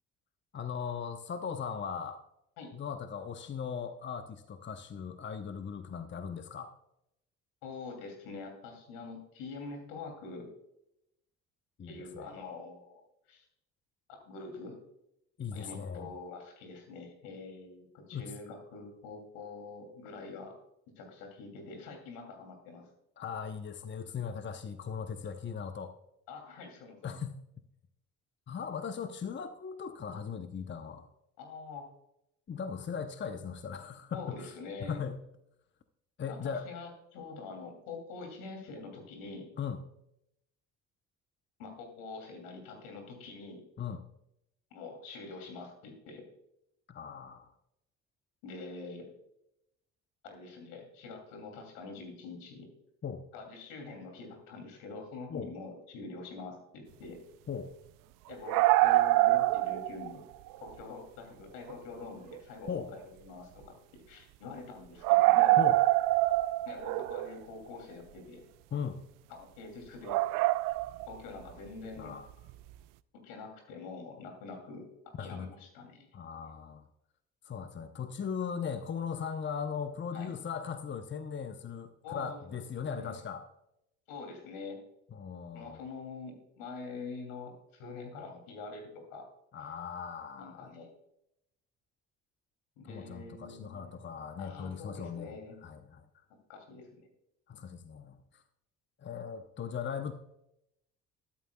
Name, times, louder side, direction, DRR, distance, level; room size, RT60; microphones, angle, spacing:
voice 1, 0.5-2.2 2.7-6.7 11.8-12.4 15.4-16.1 18.1-18.3 23.2-25.9 27.0-27.4 28.5-31.1 32.5-34.5 34.8-35.2 36.2-36.7 39.6-39.8 43.8-44.0 46.9-47.5 53.0-53.2 55.3-55.5 57.5-57.7 62.7-62.9 65.6-65.8 68.7-69.0 72.0-72.3 75.2-75.5 76.1-76.9 77.4-83.4 85.1-85.8 89.5-90.7 92.9-95.4 95.6-96.1 97.5-98.4 99.0-100.1, left 6 dB, 35° left, 9 dB, 0.9 m, -38 dB
voice 2, 7.6-10.5 11.9-13.0 13.3-13.5 14.1-14.8 15.5-20.5 21.0-22.9 26.3-27.2 31.4-31.9 34.1-35.0 36.3-39.5 41.6-43.6 44.7-46.3 48.4-49.1 50.2-52.7 53.3-57.2 58.3-60.2 60.6-65.6 66.7-68.5 69.3-70.2 71.1-72.1 73.1-74.9 75.2-76.1 80.1-80.3 82.0-83.1 84.1-84.8 85.5-89.3 90.4-90.9 92.8-94.1 94.4-95.6 96.5-96.9, left 4 dB, 80° left, 4 dB, 2.9 m, -45 dB
sound 1, 58.3-60.1 60.5-60.6 61.7-61.8 62.3-62.4 62.7-62.8 65.0-67.3 70.1-71.1 72.5-72.6, right 17 dB, 70° right, 0.5 m, -25 dB
12.5 x 11.5 x 2.3 m, 0.81 s
hypercardioid pair, 55°, 35 cm